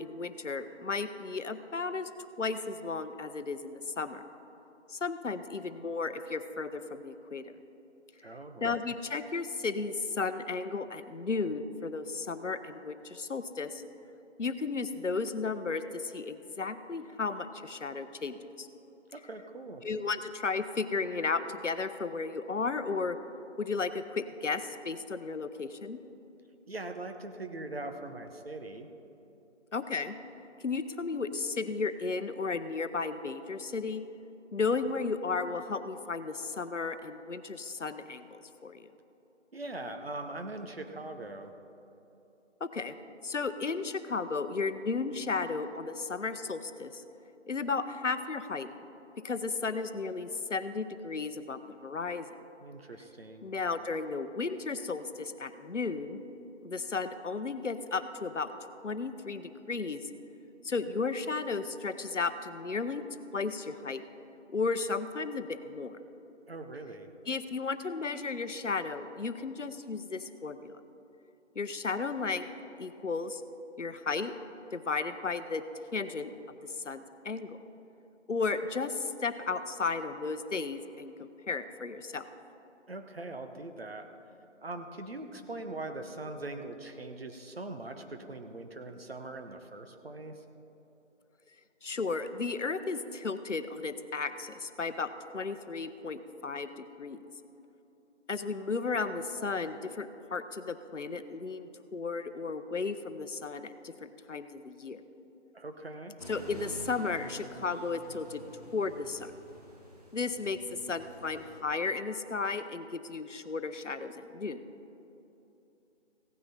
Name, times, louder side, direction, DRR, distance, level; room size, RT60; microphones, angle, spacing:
voice 1, 0.0-2.1 2.4-4.2 4.9-7.5 8.6-13.8 14.4-18.7 19.8-23.2 23.6-26.0 29.7-30.2 30.6-34.0 34.5-38.9 42.6-42.9 43.2-47.0 47.5-48.7 49.2-52.3 53.4-56.2 56.6-58.5 58.8-60.0 60.6-63.0 63.3-64.0 64.5-66.0 67.3-70.7 71.5-72.5 72.8-73.4 73.8-74.3 74.7-75.6 75.9-77.6 78.3-82.3 91.8-97.2 98.3-105.0 106.3-108.4 108.7-109.4 110.1-114.7, left 4 dB, 80° left, 11 dB, 0.8 m, -34 dB
voice 2, 8.2-8.6 19.1-19.8 26.7-28.9 39.5-41.5 52.6-53.5 66.5-67.1 82.9-84.1 84.6-90.4 105.5-106.2, right 2 dB, 55° right, 6 dB, 1.1 m, -41 dB
sound 1, 106.2-111.6, right 1 dB, 30° right, 1.1 m, -48 dB
16.0 x 9.5 x 4.2 m, 3.0 s
figure-of-eight pair, 165°, 36 cm